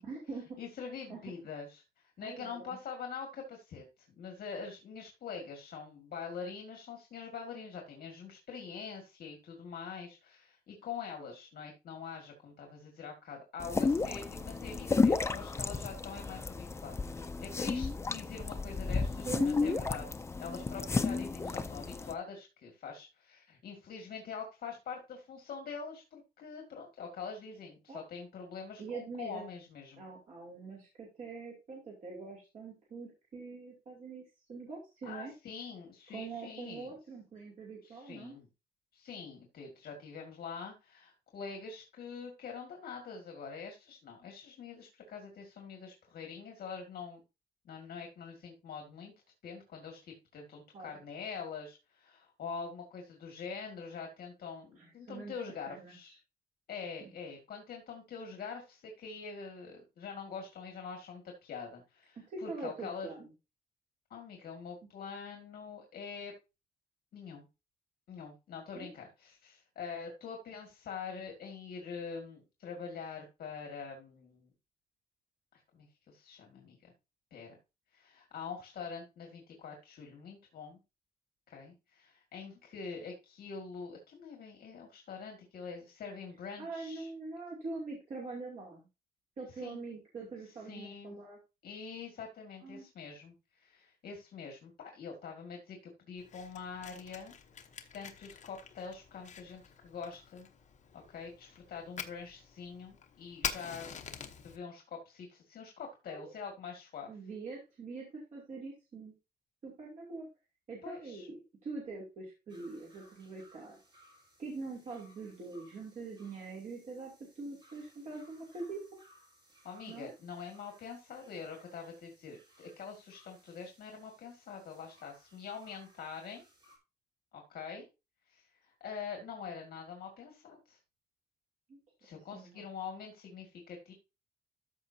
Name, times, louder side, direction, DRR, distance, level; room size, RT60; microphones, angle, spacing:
voice 1, 0.0-0.6 1.1-1.2 2.2-2.8 19.2-19.8 27.9-28.0 28.8-29.4 30.0-35.3 36.1-38.4 50.7-50.9 54.7-55.3 55.7-56.1 57.0-57.1 62.3-63.3 68.7-68.9 86.6-88.9 89.4-91.4 92.6-92.9 106.1-106.2 107.1-109.1 109.6-110.3 110.7-113.8 114.4-118.8 119.9-120.1 131.7-131.8 132.3-132.6, right 3 dB, 50° right, -4 dB, 2.8 m, -44 dB
voice 2, 0.6-1.8 2.2-3.8 4.2-20.0 20.4-30.0 35.0-36.9 37.8-38.5 38.9-47.2 47.7-49.1 49.4-56.2 56.7-63.1 64.1-66.3 67.1-67.5 68.1-74.5 75.5-76.9 77.3-77.6 77.9-80.8 81.5-87.1 89.6-89.8 90.7-91.2 91.6-97.3 97.9-100.5 101.1-103.9 104.4-107.1 110.8-111.3 119.6-126.4 127.3-127.8 128.3-130.8 132.0-133.9, left 5 dB, 65° left, 2 dB, 2.0 m, -45 dB
sound 1, 13.6-22.1, left 4 dB, 15° left, 0.4 m, -32 dB
Fire, 96.2-104.6, left 7 dB, 45° left, 1.0 m, -45 dB
sound 2, 112.5-126.8, equal, 30° right, 4.4 m, -64 dB
13.5 x 5.7 x 2.8 m, 0.28 s
wide cardioid pair, 180°, 17 cm